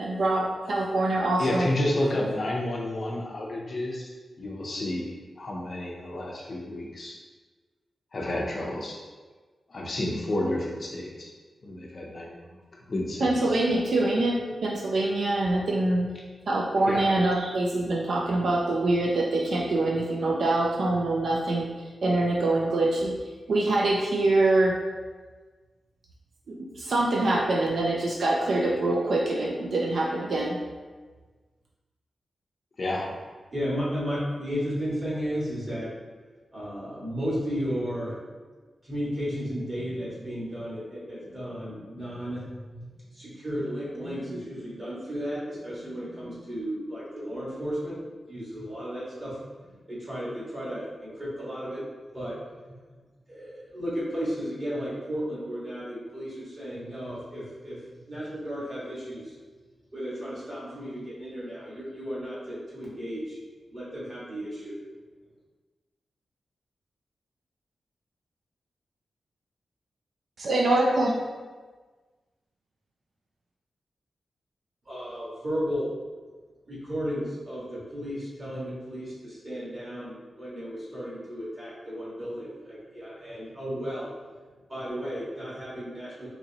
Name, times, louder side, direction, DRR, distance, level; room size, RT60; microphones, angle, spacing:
voice 1, 0.0-1.7 13.2-16.1 16.5-21.7 22.0-23.1 23.5-24.8 26.5-30.6 70.4-71.1, right 2 dB, 60° right, -1 dB, 0.3 m, -24 dB
voice 2, 1.4-4.1 4.4-7.2 8.1-9.0 9.7-11.3 11.6-12.6 12.9-13.6 16.9-17.1 32.8-33.1, left 1 dB, 40° left, -2 dB, 0.5 m, -30 dB
voice 3, 33.5-35.9 36.5-38.2 38.8-42.8 43.1-48.0 48.3-49.3 49.9-51.8 52.1-52.4 53.3-57.8 58.1-59.3 59.9-63.4 63.7-64.7 74.8-75.8 76.7-77.6 77.9-84.1 84.7-86.3, equal, 30° right, -8 dB, 1.4 m, -34 dB
3.9 x 2.9 x 2.8 m, 1.4 s
wide cardioid pair, 180°, 0 cm